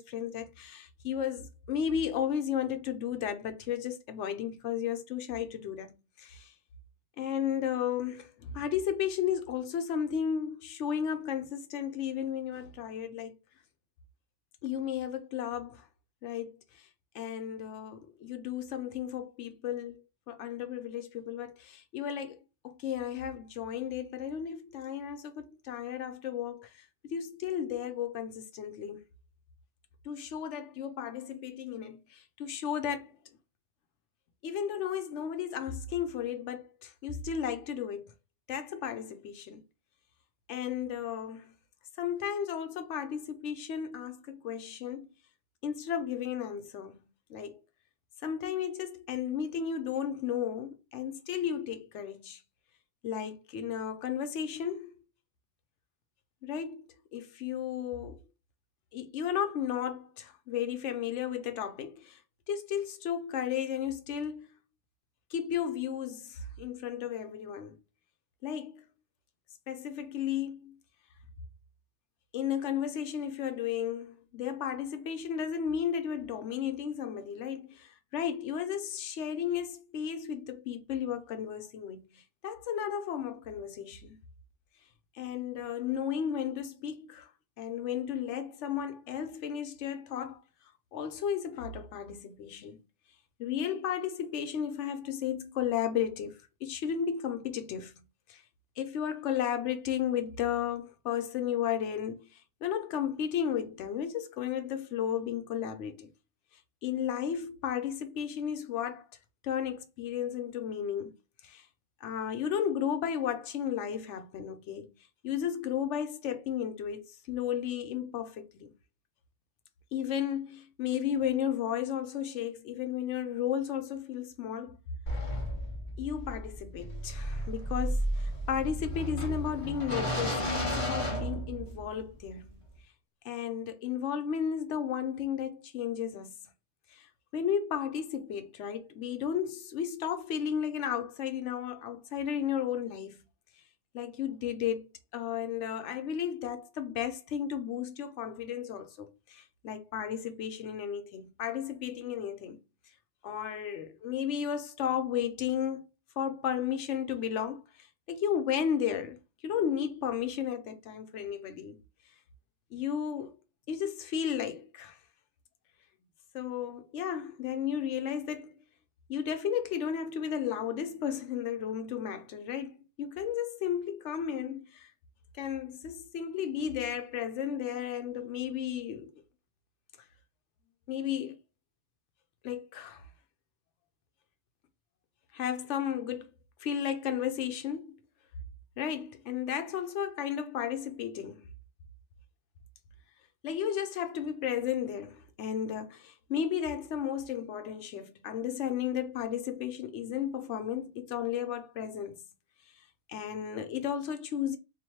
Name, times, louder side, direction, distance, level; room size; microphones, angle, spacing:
voice 1, 0.0-6.5 7.2-13.4 14.6-15.9 16.2-16.6 17.1-20.0 20.3-22.4 22.6-29.0 30.0-33.1 34.4-38.1 38.5-39.6 40.5-41.5 42.0-45.1 45.6-47.0 47.3-47.6 48.2-52.4 53.0-54.9 56.4-56.9 57.1-58.2 58.9-62.2 62.5-64.6 65.3-67.8 68.4-68.8 69.7-70.8 72.3-84.2 85.2-87.3 87.6-90.4 90.9-92.8 93.4-97.9 98.3-98.4 98.8-106.1 106.8-109.1 109.4-111.1 111.4-111.6 112.0-114.9 115.2-118.7 119.9-124.8 126.0-132.4 133.2-136.3 136.9-137.1 137.3-143.2 143.9-152.6 153.2-155.9 156.2-157.6 158.1-161.8 162.7-163.3 163.7-165.0 166.3-168.5 169.1-174.9 175.3-179.1 180.9-181.4 182.4-183.0 185.3-186.3 186.6-188.0 188.8-191.5 193.4-202.2 203.1-204.6, left 9 dB, 85° left, 0.9 m, -34 dB
sound 1, 125.1-132.0, equal, 30° left, 1.1 m, -33 dB
3.0 x 2.5 x 4.1 m
omnidirectional pair, 1.2 m